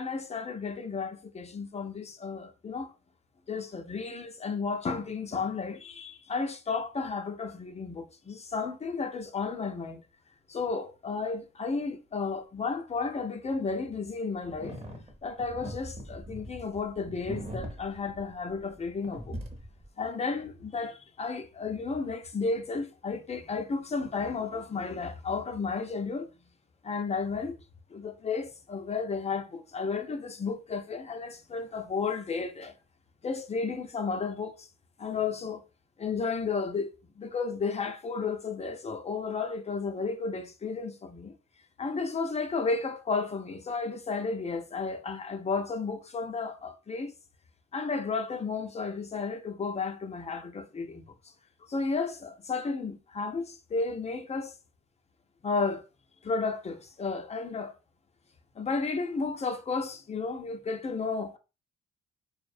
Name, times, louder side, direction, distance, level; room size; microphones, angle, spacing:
voice 1, 0.0-2.9 3.5-10.0 10.5-14.8 15.2-19.4 20.0-26.3 26.8-27.6 27.9-32.7 33.2-34.7 35.0-35.6 36.0-41.3 41.8-47.1 47.7-51.0 51.7-54.5 55.4-55.8 56.2-57.8 58.6-61.4, left 4 dB, 20° left, 0.4 m, -33 dB
sound 1, 14.5-18.8 19.0-19.8, equal, 20° right, 0.7 m, -41 dB
2.4 x 2.0 x 2.5 m
cardioid pair, 90°, 30 cm